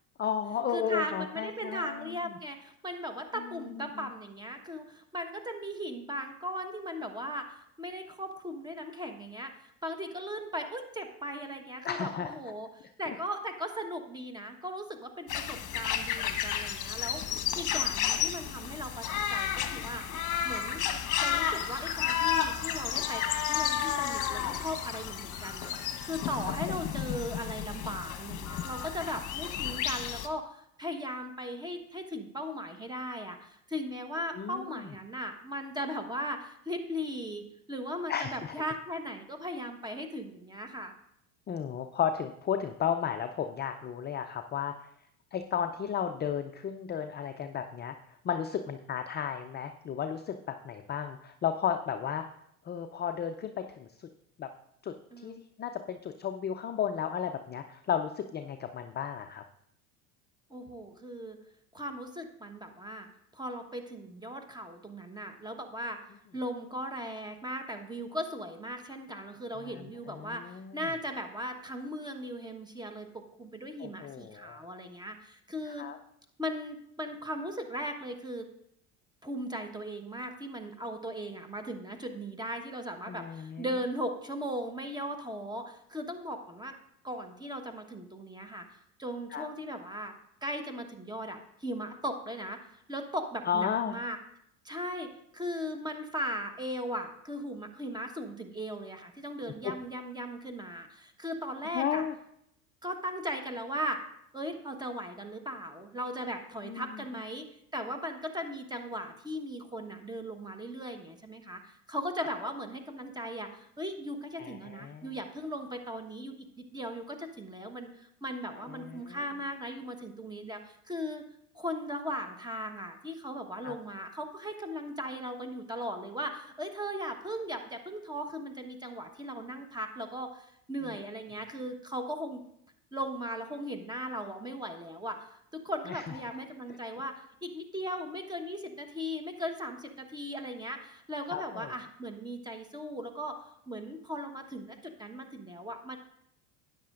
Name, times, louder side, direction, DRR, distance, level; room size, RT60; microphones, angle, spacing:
voice 1, 0.2-2.4 3.4-4.1 11.8-12.4 13.1-13.2 34.3-34.9 38.1-38.5 41.5-44.9 45.3-47.9 48.2-52.2 52.6-54.1 54.4-54.5 54.8-59.4 69.6-69.8 70.1-70.8 73.8-74.6 75.7-76.0 83.1-83.7 89.3-89.5 93.5-94.0 101.7-102.2 106.6-107.0 114.4-115.2 118.7-119.2 123.6-123.8 130.8-131.0 135.9-136.0 141.3-141.7, left 8 dB, 25° left, 7 dB, 0.5 m, -34 dB
voice 2, 0.7-17.2 17.5-20.0 20.4-20.8 21.2-25.7 26.0-40.9 55.1-55.4 60.5-61.4 61.7-63.1 63.3-66.0 66.3-75.9 76.4-78.5 79.2-86.7 87.0-90.1 90.4-92.6 92.9-94.2 94.6-102.0 102.8-104.0 104.3-107.5 107.7-116.5 116.7-121.2 121.5-132.4 132.9-146.0, equal, 10° right, 7 dB, 1.2 m, -38 dB
sound 1, 15.3-30.3, left 10 dB, 40° left, 1.2 m, -32 dB
12.5 x 9.6 x 2.5 m, 0.74 s
hypercardioid pair, 80°, 45 cm